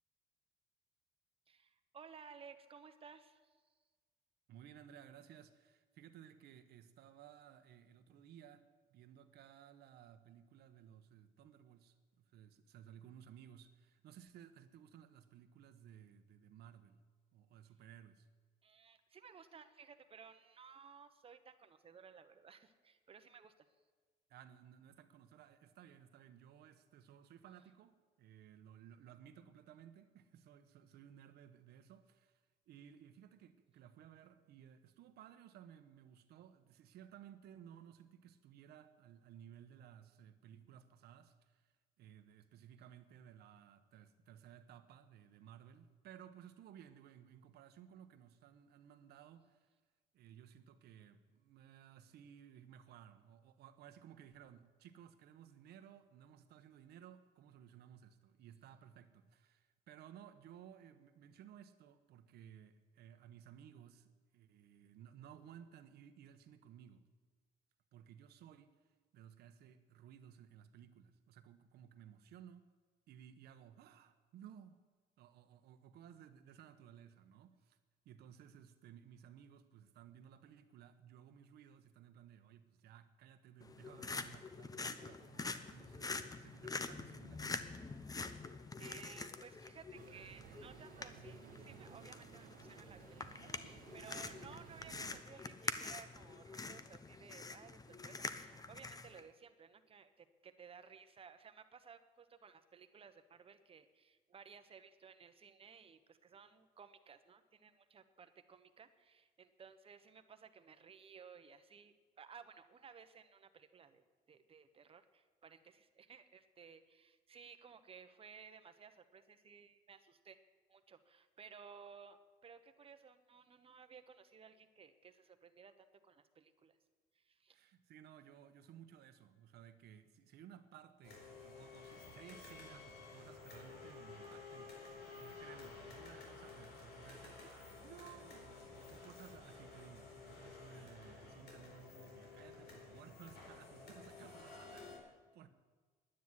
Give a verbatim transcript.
Hola Alex, ¿cómo estás? Muy bien, Andrea, gracias. Fíjate de que estaba eh, el otro día viendo acá la película de los eh, Thunderbolts. Eh, se se salí con unos amigos. No sé si te, a ti te gustan la- las películas de, de- de Marvel o, o de superhéroes. Sí me gustan, fíjate, pero no soy tan conocedora, la verdad. Pero sí me gustan. Ah, no, no, no es tan conocedora. Está bien, está bien. Yo este, so- soy fanático, eh, lo, lo- lo admito completamente. Soy, soy, soy un nerd de, de eso. Y, y fíjate que, que la fui a ver y eh, estuvo padre, o sea, me, me gustó. Sí, ciertamente no, no sentí que estuviera al, al nivel de las eh, películas pasadas, eh, de- específicamente de la ter- tercera etapa de, de Marvel, pero pues estuvo bien, digo, en, en comparación con lo que nos han, han mandado, eh, yo siento que eh, así mejoraron, o, o, o así como que dijeron, chicos, queremos dinero, no hemos estado haciendo dinero, ¿cómo solucionamos esto? Y está perfecto. Pero no, yo eh, menciono esto porque eh, a mis amigos eh, no, no aguantan ir, ir al cine conmigo, porque yo soy de los que hace ruidos en, en las películas. O sea, como, como que me emociono y, y hago, ¡ah! ¡No! O, o, o, o cosas de, de, esa naturaleza, ¿no? Y entonces este, mis amigos pues están viendo la película, yo hago mis ruidos y están en plan de, oye, pues ya cállate, deja de hacer ruido, la película está pasando. ¿Te, te pasa eso a ti? Eh, pues fíjate que no tanto así. Sí, me- obviamente me emociona la película, pero no, no había conocido a alguien que hiciera como ruidos así de, ay, de sorpresa. Obviamente lo de siempre, ¿no? Que, que, que te da risa. O sea, me ha pasado justo con las películas de Marvel que varias he visto en el cine y pues que son cómicas, ¿no? Tienen mucha parte cómica. Entonces sí me pasa que me río y así. Ah, bueno, una vez en una película de, de, de terror, paréntesis, este, sí, como que fue demasiada sorpresa y sí me asusté mucho. Pero, pero qué curioso, no, no, no había conocido a alguien que, que se sorprendiera tanto con las películas. Sí, no, yo, yo soy mucho de eso. O sea, de que si, si hay una parte, o, o- o si, si hay escenas o, o cosas que realmente me impacten, y créeme, una de las cosas que, que voy a hacer es, ¡no! O, o cosas así te digo. Entonces sí, me, sí mis amigos dicen de que cállate, por favor, o sea, no te vas a sacar de la sala.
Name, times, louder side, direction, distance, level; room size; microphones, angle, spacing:
voice 1, 1.5-3.6 18.6-23.5 88.8-120.4 120.7-126.8 127.1-127.6, right 6 dB, 35° right, 1.0 m, -58 dB
voice 2, 4.5-17.0 17.3-18.3 24.3-49.7 50.1-67.0 67.9-68.8 69.1-72.7 73.1-74.8 75.2-77.8 78.0-87.8 127.5-145.5, right 9 dB, 75° right, 1.1 m, -58 dB
Pencil Sharpener, 83.6-99.2, left 3 dB, 20° left, 0.8 m, -46 dB
sound 1, 89.9-95.2, right 13 dB, 55° right, 0.4 m, -57 dB
sound 2, 131.0-145.0, left 4 dB, 75° left, 4.3 m, -53 dB
10.0 x 9.6 x 9.7 m
cardioid pair, 110°, 17 cm